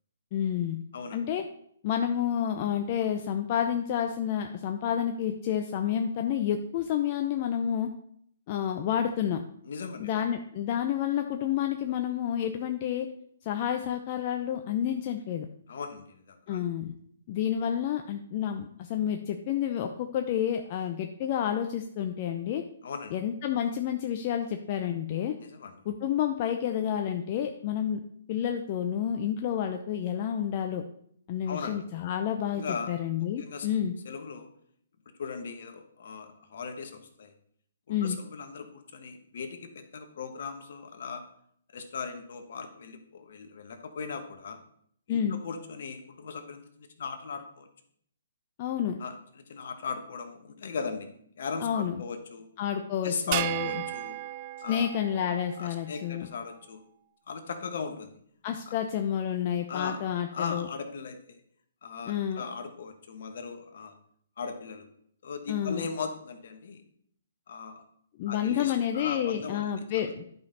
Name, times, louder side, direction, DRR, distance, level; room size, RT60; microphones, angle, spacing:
voice 1, 0.3-0.8 1.1-1.4 1.8-7.9 8.5-9.4 10.0-13.1 13.4-15.5 16.5-16.9 17.3-22.6 23.1-25.3 25.9-28.0 28.3-30.8 31.3-33.9 37.9-38.2 45.1-45.4 48.6-49.0 51.6-51.9 52.6-53.7 54.7-56.3 58.4-60.7 62.1-62.4 65.5-65.9 68.2-70.2, left 9 dB, 40° left, 5 dB, 0.6 m, -29 dB
voice 2, 9.6-10.2 15.7-16.6 22.8-23.2 25.4-25.8 31.5-31.8 32.5-32.9 33.4-33.7 34.0-34.5 35.0-37.3 37.9-41.2 41.7-44.6 45.1-47.7 49.0-51.1 51.4-52.5 53.0-54.2 54.6-54.9 55.6-56.8 57.3-58.1 58.7-58.8 59.7-60.0 60.3-61.4 61.8-64.0 64.4-64.9 65.2-66.8 67.5-67.8 68.3-69.8, left 5 dB, 60° left, 7 dB, 1.3 m, -38 dB
sound 1, 53.3-55.9, right 15 dB, 35° right, 0.3 m, -34 dB
10.5 x 5.4 x 4.0 m, 0.66 s
hypercardioid pair, 135°, 0 cm